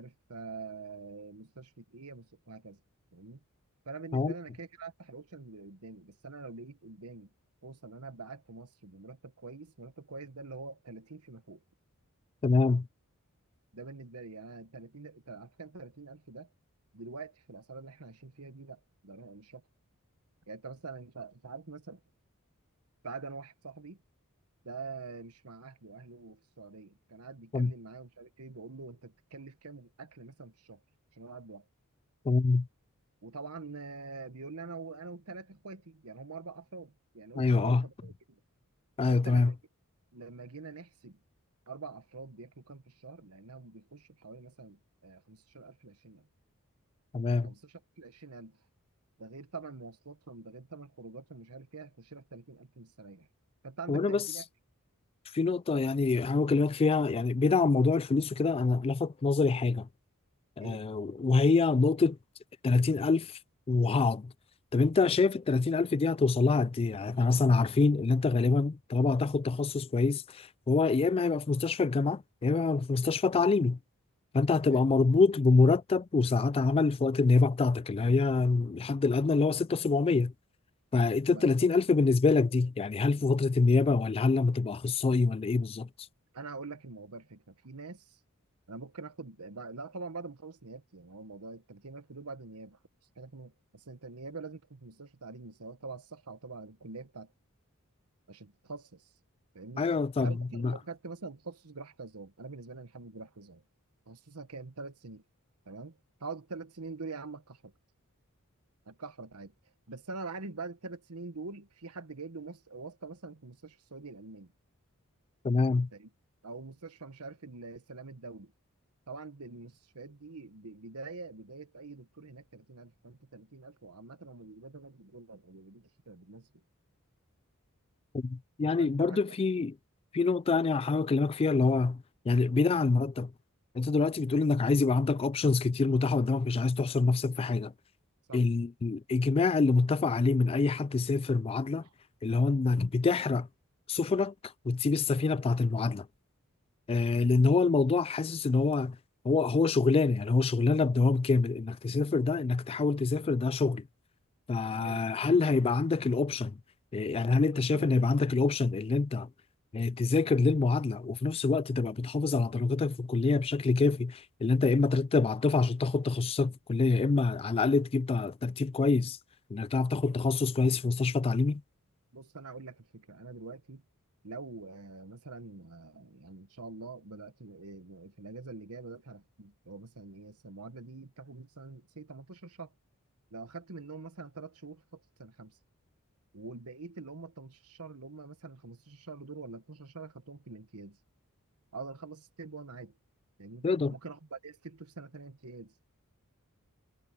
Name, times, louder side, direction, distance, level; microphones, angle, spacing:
voice 1, 0.0-2.8 3.1-3.4 3.8-7.3 7.6-11.6 13.7-16.5 16.9-19.6 20.5-22.0 23.0-24.0 24.6-30.8 31.1-31.6 33.2-38.4 39.1-39.5 40.1-41.2 41.7-46.3 47.4-48.6 49.2-53.3 53.6-54.4 55.7-55.8 60.6-60.8 67.2-67.3 74.7-74.9 80.9-81.7 86.3-88.2 88.7-92.8 93.2-97.3 98.3-99.1 99.5-99.9 100.2-103.6 104.1-105.2 105.6-107.7 108.9-109.5 109.9-114.5 115.9-116.1 116.4-118.5 119.1-126.6 128.8-129.4 132.6-132.8 138.3-138.4 154.8-155.1 157.6-157.9 172.1-173.8 174.2-182.7 183.3-185.6 186.3-191.0 191.7-192.9 193.4-195.7, right 4 dB, 85° right, 1.3 m, -45 dB
voice 2, 12.4-12.9 27.5-27.7 32.3-32.7 37.4-37.8 39.0-39.5 47.1-47.5 53.9-54.2 55.3-59.9 60.6-62.2 62.6-63.4 63.7-64.3 64.7-73.8 74.3-80.3 80.9-85.9 99.8-100.7 115.4-115.9 128.1-129.7 130.1-133.3 133.7-137.7 138.3-141.8 142.2-143.5 143.9-144.3 144.6-146.1 146.9-149.0 149.2-153.9 154.5-156.6 156.9-159.3 159.7-169.2 169.5-171.6 193.6-193.9, left 4 dB, 25° left, 0.3 m, -26 dB
head